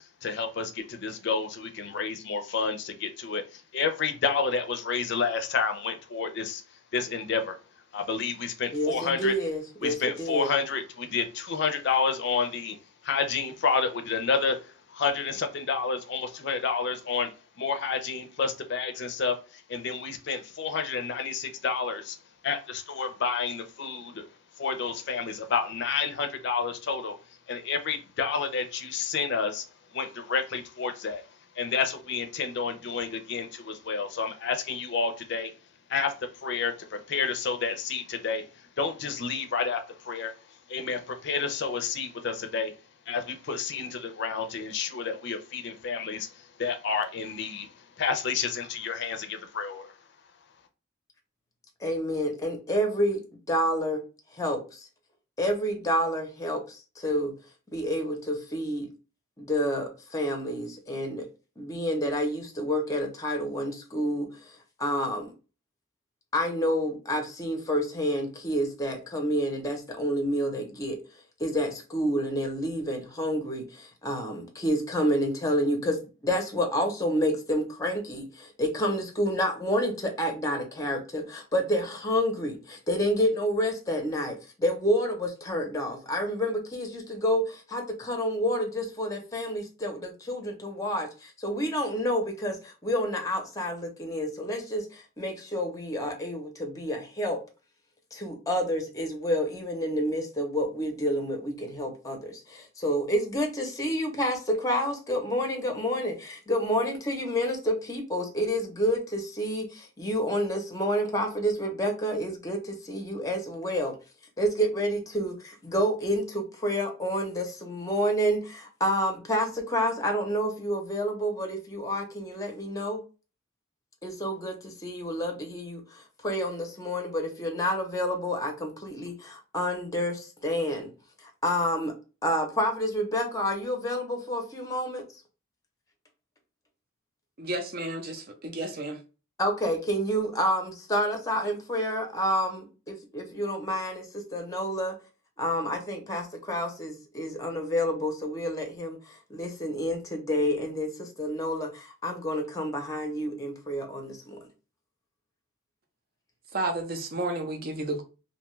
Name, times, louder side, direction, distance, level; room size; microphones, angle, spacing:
voice 1, 0.2-6.6 6.9-7.6 7.9-9.3 9.8-12.8 13.0-17.3 17.6-22.2 22.4-24.2 24.6-27.2 27.5-29.7 29.9-31.3 31.5-35.5 35.9-38.5 38.8-40.3 40.7-42.7 43.1-50.0, left 5 dB, 55° left, 0.5 m, -29 dB
voice 2, 8.7-10.5 51.8-53.2 53.5-54.0 54.3-54.9 55.4-57.3 57.7-58.9 59.4-61.3 61.6-64.3 64.8-65.3 66.3-71.0 71.4-97.4 98.1-114.0 114.4-123.0 124.0-130.9 131.4-131.9 132.2-135.0 139.4-145.0 145.4-154.4, equal, 15° left, 0.6 m, -29 dB
voice 3, 137.4-139.0 156.5-158.0, right 2 dB, 45° right, 0.6 m, -32 dB
2.6 x 2.3 x 3.0 m
head